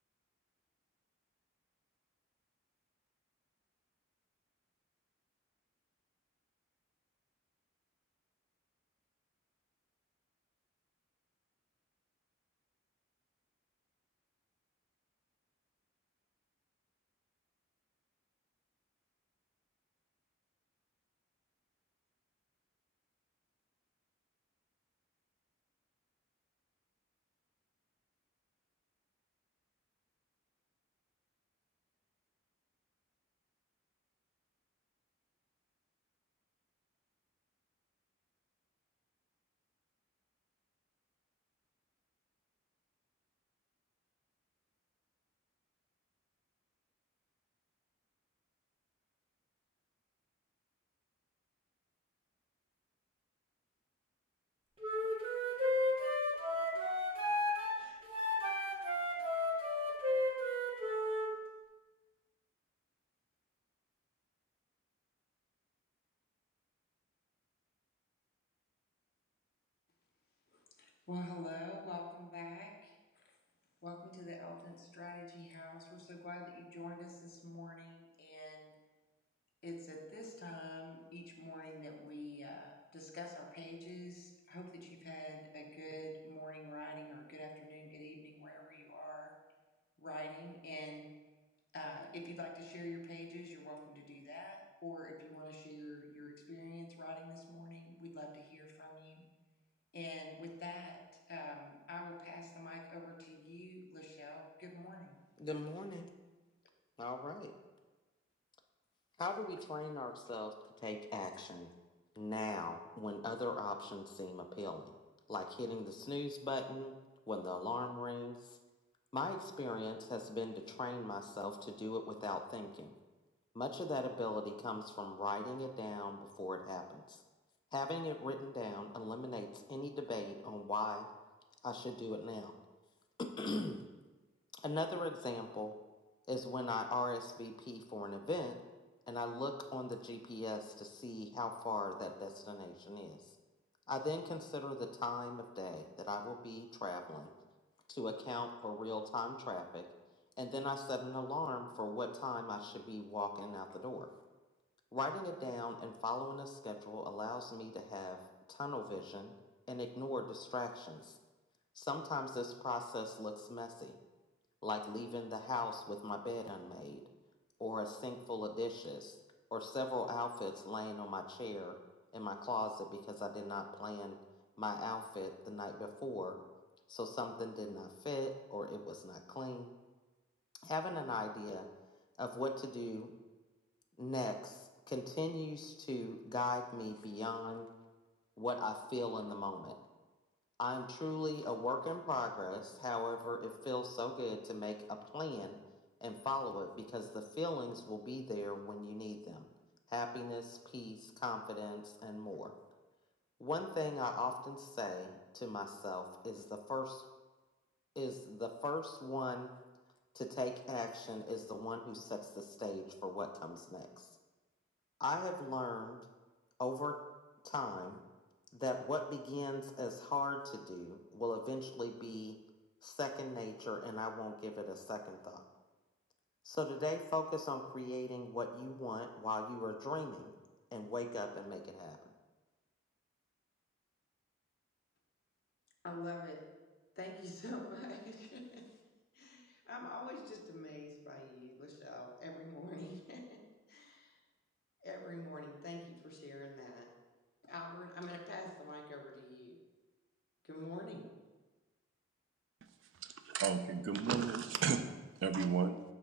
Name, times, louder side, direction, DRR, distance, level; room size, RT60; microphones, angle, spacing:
Wind instrument woodwind instrument, 54.8-61.3, left 1 dB, 25° right, 0.9 m, -34 dB
voice 1, 70.5-73.4 73.8-78.7 79.6-89.3 90.0-91.1 91.7-99.3 99.9-105.2 235.8-236.5 237.0-238.8 239.1-243.4 243.7-244.2 244.8-246.9 247.4-249.6 250.4-251.1, left 1 dB, 50° left, 1 dB, 0.9 m, -48 dB
voice 2, 105.4-106.1 107.0-107.5 109.2-110.5 110.8-111.7 112.2-114.9 115.3-116.9 117.3-118.4 119.1-122.9 123.5-127.2 127.7-131.1 131.6-132.5 133.2-133.8 134.6-135.7 136.3-138.6 139.1-143.2 143.9-147.3 147.9-149.9 150.4-154.1 154.9-158.2 158.5-159.3 159.7-161.1 161.8-163.9 164.6-167.0 167.6-169.1 169.5-171.7 172.1-174.2 174.6-176.4 176.9-179.7 180.6-181.7 182.2-183.1 184.0-187.7 188.4-189.7 190.6-195.6 196.0-199.4 199.9-202.5 203.4-207.0 208.0-209.5 210.1-214.1 215.0-216.0 216.6-216.9 217.4-218.0 218.5-222.4 222.8-225.4 226.4-230.3 230.7-232.0, left 2 dB, 25° left, 6 dB, 0.3 m, -40 dB
voice 3, 253.2-254.9 255.2-255.8, right 6 dB, 80° right, 9 dB, 0.3 m, -33 dB
5.8 x 3.3 x 5.6 m, 1.2 s
head